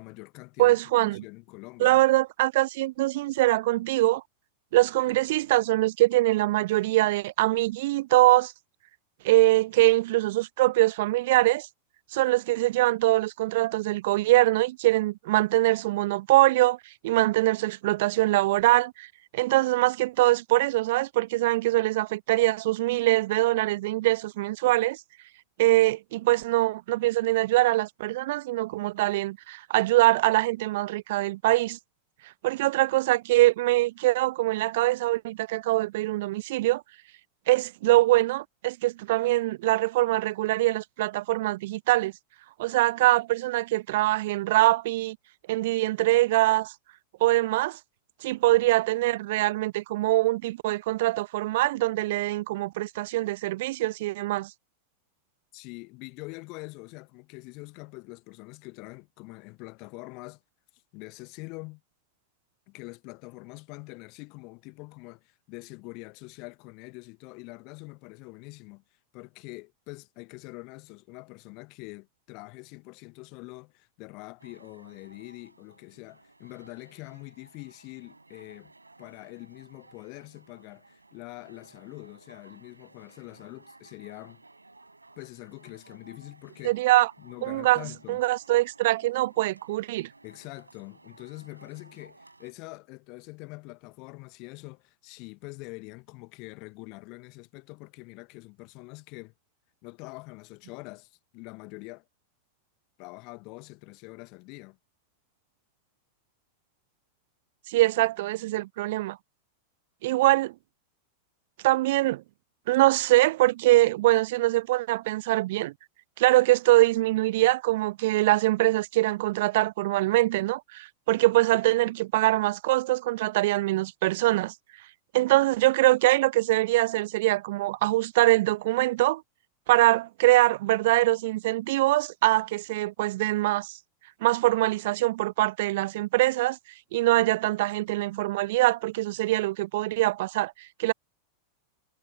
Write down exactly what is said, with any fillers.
mayor cantidad de Pues Juan, población en la Colombia. verdad, acá siendo sincera contigo, los congresistas son los que tienen la mayoría de amiguitos, eh, que incluso sus propios familiares son los que se llevan todos los contratos del gobierno y quieren mantener su monopolio y mantener su explotación laboral. Entonces, más que todo es por eso, ¿sabes? Porque saben que eso les afectaría sus miles de dólares de ingresos mensuales, eh, y pues no, no piensan en ayudar a las personas, sino como tal en ayudar a la gente más rica del país. Porque otra cosa que me quedó como en la cabeza ahorita que acabo de pedir un domicilio es lo bueno, es que esto también, la reforma regularía las plataformas digitales. O sea, cada persona que trabaje en Rappi, en Didi Entregas o demás, sí podría tener realmente como un tipo de contrato formal donde le den como prestación de servicios y demás. Sí, vi, yo vi algo de eso, o sea, como que sí se busca pues las personas que trabajan como en plataformas de ese estilo, que las plataformas puedan tener, sí, como un tipo como de seguridad social con ellos y todo, y la verdad eso me parece buenísimo, porque pues hay que ser honestos, una persona que trabaje cien por ciento solo de Rappi o de Didi o lo que sea, en verdad le queda muy difícil eh, para él mismo poderse pagar la, la salud, o sea, él mismo pagarse la salud sería, pues es algo que les queda muy difícil porque Sería no un ganan gas, un tanto. gasto extra que no puede cubrir. Exacto, entonces me parece que esa, eh, todo ese tema de plataformas y eso, sí, pues deberían como que regularlo en ese aspecto, porque mira que son personas que no trabajan las ocho horas, la mayoría trabaja doce trece horas al día. Sí, exacto, ese es el problema. Igual también, no sé, porque, bueno, si uno se pone a pensar bien, claro que esto disminuiría como que las empresas quieran contratar formalmente, ¿no? Porque pues al tener que pagar más costos, contratarían menos personas. Entonces yo creo que ahí lo que se debería hacer sería como ajustar el documento para crear verdaderos incentivos a que se pues den más, más formalización por parte de las empresas y no haya tanta gente en la informalidad, porque eso sería lo que podría pasar, que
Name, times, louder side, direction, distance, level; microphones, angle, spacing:
voice 1, 0.0-2.0 55.5-60.4 60.7-61.8 62.7-68.8 69.1-78.7 79.0-84.4 85.2-86.8 87.2-88.2 90.2-99.3 99.8-102.0 103.0-104.8, left 28 dB, 45° left, 0.9 m, -44 dB
voice 2, 0.6-1.2 1.8-4.2 4.7-8.5 9.2-11.7 12.1-16.8 17.0-19.1 19.3-25.0 25.6-31.8 32.4-36.8 37.5-42.1 42.6-45.2 45.5-46.7 47.2-47.8 48.2-54.5 86.6-87.1 87.4-87.8 88.1-90.1 107.7-109.2 110.0-110.5 111.6-112.2 112.7-115.7 116.2-124.5 125.1-129.2 129.7-133.8 134.2-136.6 136.9-140.9, right 17 dB, 55° right, 0.3 m, -23 dB
sound 1, 74.4-92.5, right 2 dB, 80° right, 5.8 m, -56 dB
figure-of-eight pair, 90°, 0 cm